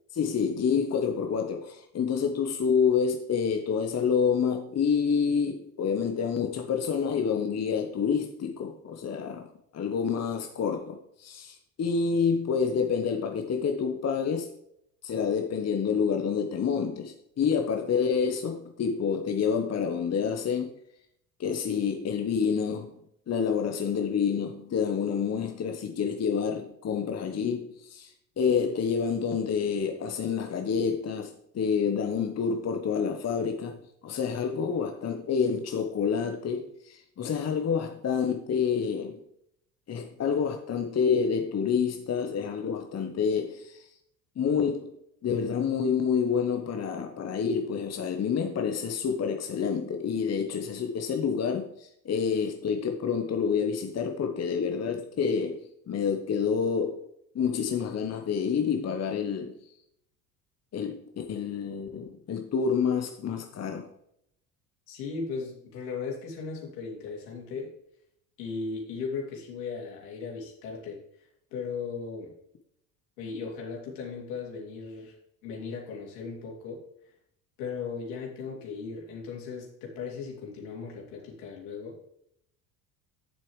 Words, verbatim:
Sí, sí, y cuatro por cuatro. Entonces tú subes eh, toda esa loma y obviamente van muchas personas y va un guía turístico, o sea, algo más corto. Y pues depende del paquete que tú pagues, será dependiendo del lugar donde te montes. Y aparte de eso, tipo, te llevan para donde hacen que si el vino, la elaboración del vino, te dan una muestra, si quieres llevar, compras allí. Eh, te llevan donde hacen las galletas, te dan un tour por toda la fábrica. O sea, es algo bastante, el chocolate, o sea, es algo bastante, es algo bastante de turistas, es algo bastante muy, de verdad muy, muy bueno para, para ir, pues, o sea, a mí me parece súper excelente y de hecho ese, ese lugar eh, estoy que pronto lo voy a visitar porque de verdad que me quedó muchísimas ganas de ir y pagar el, el, el, el tour más, más caro. Sí, pues, pues la verdad es que suena súper interesante y, y yo creo que sí voy a, a ir a visitarte, pero y ojalá tú también puedas venir, venir a conocer un poco, pero ya me tengo que ir, entonces, ¿te parece si continuamos la plática luego?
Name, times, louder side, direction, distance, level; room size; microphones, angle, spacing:
voice 1, 0.1-9.5 9.7-14.5 15.0-20.7 21.4-23.0 23.3-39.2 39.9-43.9 44.4-44.9 45.2-57.0 57.3-59.5 60.7-63.9, left 6 dB, 30° left, 1.1 m, -28 dB
voice 2, 64.9-67.7 68.4-71.0 71.5-72.3 73.2-75.1 75.4-76.8 77.6-82.0, left 5 dB, 70° left, 3.0 m, -37 dB
9.6 x 7.4 x 3.2 m
hypercardioid pair, 70°, 50 cm